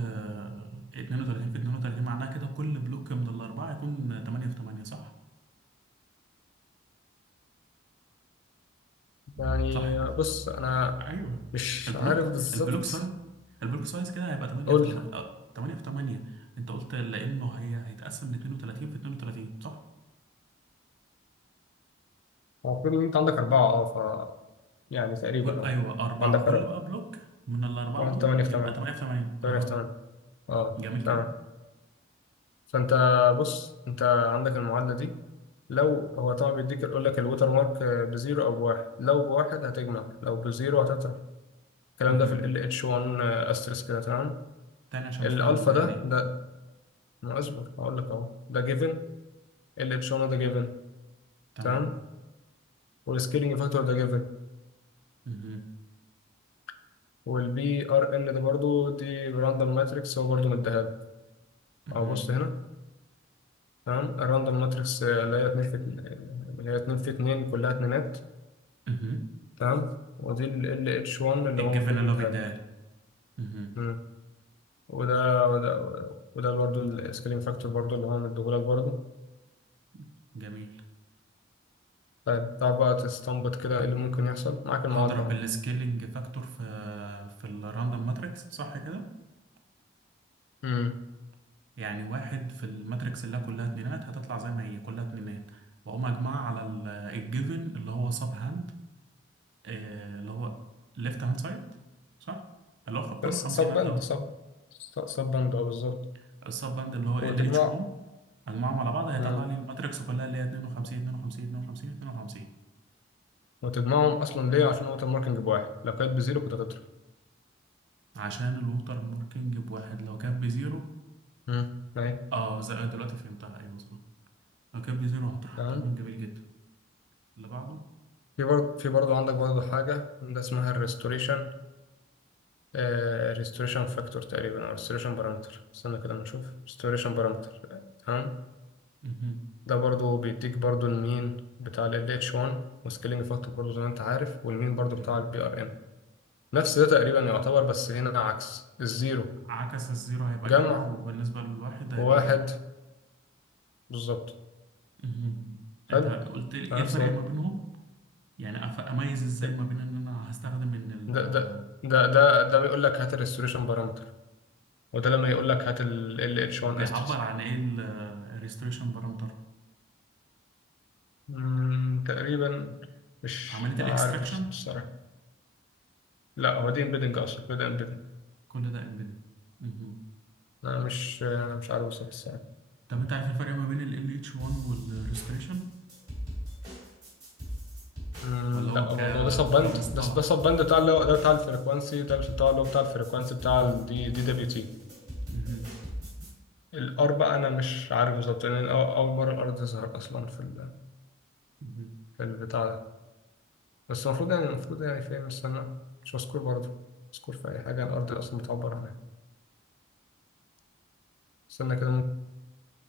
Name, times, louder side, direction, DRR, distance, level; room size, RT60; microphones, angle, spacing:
voice 1, 0.0-5.1 9.7-10.1 10.7-11.4 11.9-12.2 12.5-13.1 13.6-15.3 15.5-19.8 25.4-29.8 30.8-31.3 42.1-42.4 44.9-46.0 51.6-51.8 55.3-55.6 61.9-62.2 68.9-69.2 71.6-72.6 73.4-73.7 79.9-80.1 80.3-80.7 84.9-89.1 91.8-98.7 99.6-100.6 100.9-101.7 102.2-102.5 102.9-104.0 106.4-107.9 108.5-112.5 118.1-120.9 122.3-124.0 124.7-126.3 127.4-127.8 139.0-139.4 144.9-145.2 149.5-152.2 155.0-155.6 155.9-157.7 158.4-161.7 166.7-169.4 173.5-174.5 178.5-179.2 179.6-180.0 182.9-185.7 188.5-190.2 195.3-195.7 201.6-201.9, right 3 dB, 70° right, 7 dB, 0.4 m, -33 dB
voice 2, 9.4-11.0 11.5-12.7 14.7-14.9 22.6-24.3 24.9-25.7 26.2-26.6 28.0-28.7 29.4-29.9 30.5-30.8 31.1-31.3 32.7-35.1 35.7-41.2 42.0-44.4 45.2-46.3 47.2-49.0 49.8-50.7 51.6-51.9 53.1-54.3 57.3-60.9 61.9-62.5 63.9-68.1 69.6-69.9 70.2-72.3 73.8-74.0 74.9-79.0 82.3-85.3 90.6-91.0 103.2-104.2 104.8-106.0 107.2-107.7 109.2-109.4 113.6-116.8 121.5-122.2 125.6-125.9 128.4-131.5 132.7-135.6 135.8-137.4 137.7-138.3 139.7-142.6 142.8-145.7 146.5-149.3 150.4-150.8 152.0-152.5 153.9-154.2 155.9-156.1 156.7-157.2 159.4-159.5 161.1-161.5 161.8-164.0 164.9-166.9 171.3-172.8 173.2-174.2 174.5-174.8 176.4-178.0 180.6-182.4 188.2-194.7 196.7-200.8 202.2-202.8 203.9-205.7 206.1-206.7 207.3-208.9 211.6-212.0, left 6 dB, 80° left, 10 dB, 0.3 m, -27 dB
Bowed string instrument, 9.4-13.6, left 1 dB, 85° right, 0.9 m, -39 dB
sound 1, 184.4-196.3, equal, 20° right, 1.3 m, -39 dB
3.7 x 3.5 x 2.9 m, 1.1 s
head